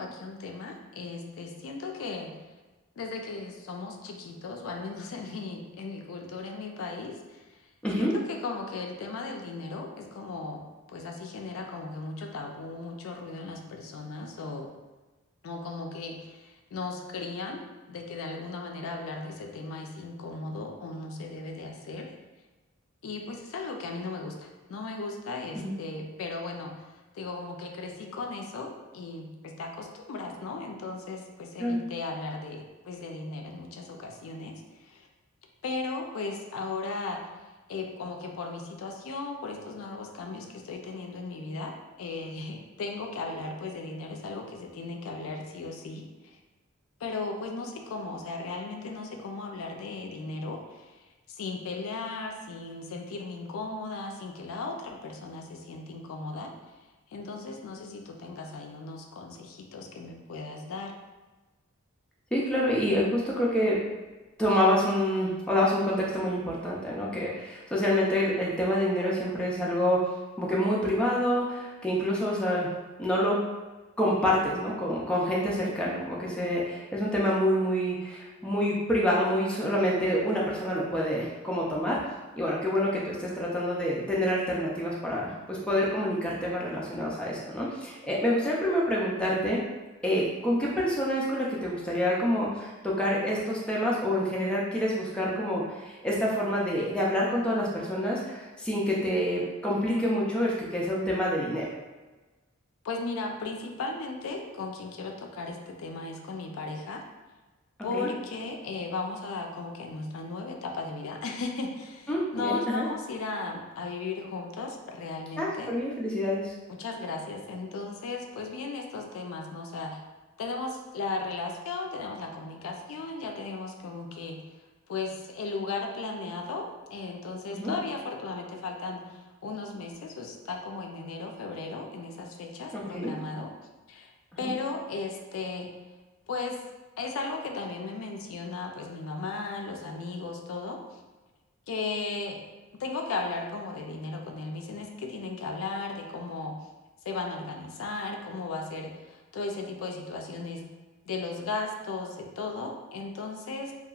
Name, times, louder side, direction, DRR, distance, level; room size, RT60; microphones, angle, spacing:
voice 1, 0.0-2.3 3.0-7.4 7.9-14.7 15.4-22.1 23.0-26.8 27.1-35.1 35.6-37.3 37.7-46.1 47.0-50.9 51.3-56.5 57.1-60.9 102.8-107.0 107.8-115.7 116.7-120.0 120.4-124.4 124.9-133.5 133.9-134.1 134.4-135.7 136.3-136.6 137.0-140.8 141.7-142.4 142.7-146.6 147.1-150.6 151.1-153.7, left 3 dB, 75° left, 2 dB, 0.4 m, -36 dB
voice 2, 62.3-63.8 64.4-70.0 70.4-72.7 73.0-73.4 74.0-82.0 82.4-89.6 90.0-101.6 107.9-108.1 112.1-112.9 115.4-116.4 127.5-127.7 132.7-133.1 134.4-134.5, equal, 5° left, -5 dB, 0.4 m, -27 dB
2.8 x 2.3 x 2.3 m, 1.2 s
head